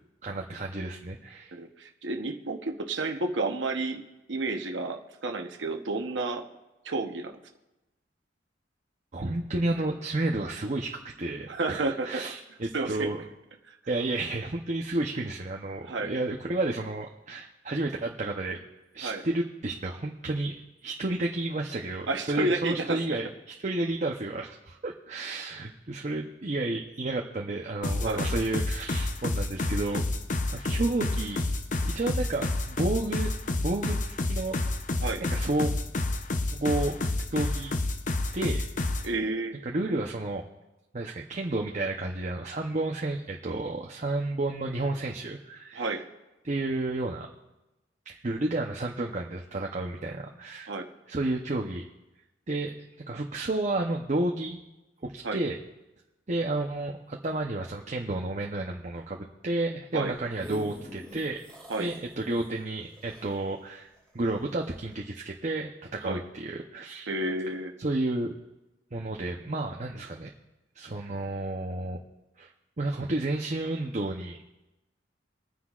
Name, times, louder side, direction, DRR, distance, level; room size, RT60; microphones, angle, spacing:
voice 1, 0.2-1.5 9.1-13.2 13.9-18.6 18.9-20.5 20.8-30.0 30.5-31.4 31.8-33.3 33.6-34.6 35.2-35.7 36.5-37.0 37.3-37.8 38.3-38.6 38.9-39.0 39.6-40.4 40.9-46.0 46.4-47.3 48.1-50.7 51.1-51.9 52.5-52.7 53.1-54.6 55.0-55.6 56.3-61.4 61.8-63.9 64.1-67.1 67.8-68.3 68.9-70.3 70.7-72.0 72.4-72.5 72.8-74.4, right 2 dB, 40° right, 0 dB, 0.8 m, -31 dB
voice 2, 1.5-4.0 4.3-6.4 6.8-7.3 11.5-12.2 12.7-13.1 15.8-16.1 19.0-19.2 22.1-23.2 28.0-28.2 35.0-35.2 39.0-39.5 45.7-46.0 50.7-50.9 55.2-55.4 59.9-60.1 61.7-61.9 66.0-66.2 67.1-67.7, right 2 dB, 80° right, 4 dB, 1.0 m, -31 dB
sound 1, 27.8-39.1, left 2 dB, 45° left, 0.7 m, -29 dB
sound 2, 60.0-64.7 65.2-65.3, equal, 5° left, 4.0 m, -46 dB
27.0 x 9.8 x 2.4 m, 1.0 s
head